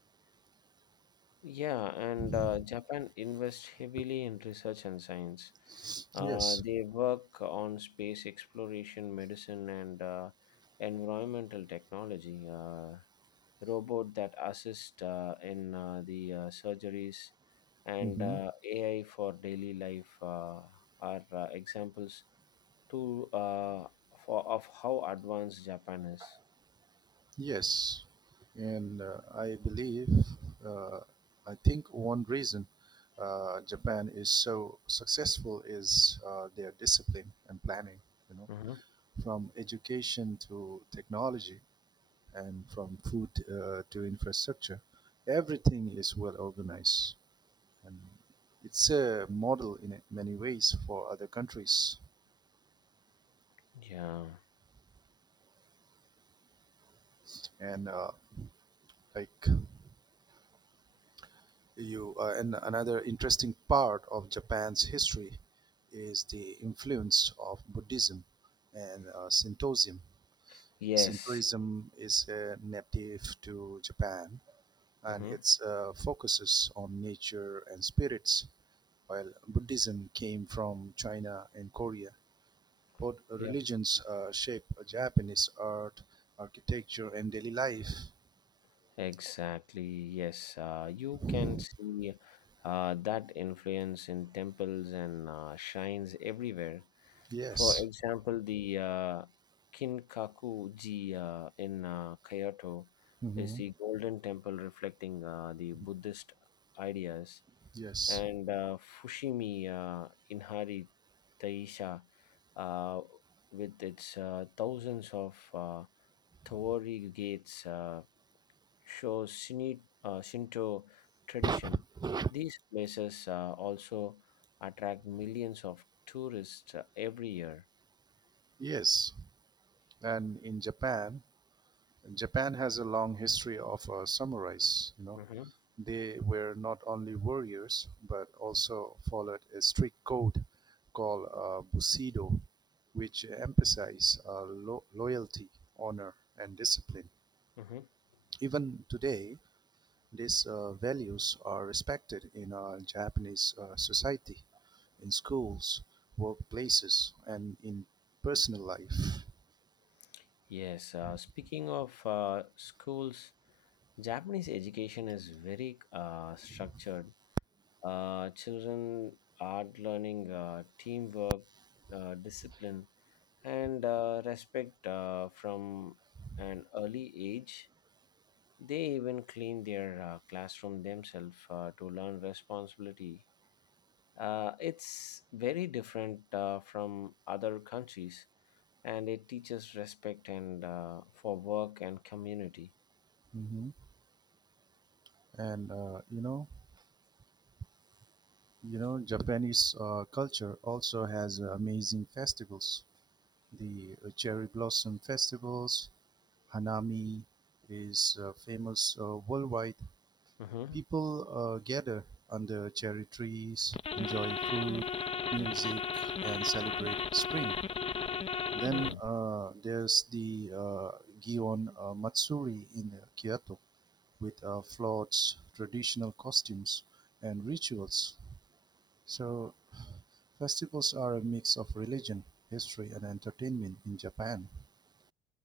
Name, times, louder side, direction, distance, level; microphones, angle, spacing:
voice 1, 1.4-10.3 10.8-13.0 13.6-17.3 17.9-20.7 21.0-22.2 22.9-26.4 38.5-38.8 53.7-54.4 70.5-71.4 75.1-75.4 83.4-83.6 89.0-97.2 97.5-99.3 99.7-102.9 103.4-106.2 106.7-107.4 108.1-110.9 111.4-112.1 112.6-113.2 113.5-115.9 116.5-118.1 118.9-121.8 122.3-124.2 124.6-127.6 135.2-135.5 147.6-147.9 160.1-160.2 160.5-163.3 164.0-167.1 167.8-171.4 171.9-172.9 173.4-176.0 176.4-177.7 178.6-183.2 184.2-188.2 188.8-192.7 210.4-210.8 218.7-219.0, left 13 dB, 90° left, 0.5 m, -38 dB
voice 2, 2.2-2.5 5.7-6.6 18.0-18.4 26.2-26.3 27.4-28.0 28.6-31.0 31.5-32.7 33.2-37.2 37.5-38.0 38.3-38.5 39.2-41.6 42.3-44.8 45.3-47.1 47.8-48.1 48.7-52.0 57.3-58.5 59.1-59.7 61.8-65.4 65.9-68.2 68.7-70.0 70.5-70.6 71.0-74.4 75.0-78.5 79.1-82.1 83.0-84.6 84.9-85.9 86.4-88.1 91.2-91.6 97.3-97.8 103.2-103.6 107.7-108.2 121.4-121.6 122.0-122.3 128.6-129.1 130.0-131.2 132.0-135.2 135.8-140.4 140.9-142.4 142.9-145.5 145.8-146.1 146.4-147.0 148.4-149.4 150.1-154.4 155.0-155.8 156.2-157.8 158.2-159.2 161.0-161.2 166.6-166.7 176.3-176.4 193.3-193.7 195.4-196.5 198.6-202.8 203.6-205.9 206.5-207.2 207.7-209.7 210.7-212.0 212.3-214.9 215.3-217.5 218.5-223.4 224.2-226.8 227.2-228.1 229.1-230.0 230.4-232.2 232.5-234.5, right 5 dB, 20° right, 0.6 m, -34 dB
sound 1, 213.7-219.1, left 6 dB, 30° left, 1.3 m, -35 dB
hypercardioid pair, 65°, 20 cm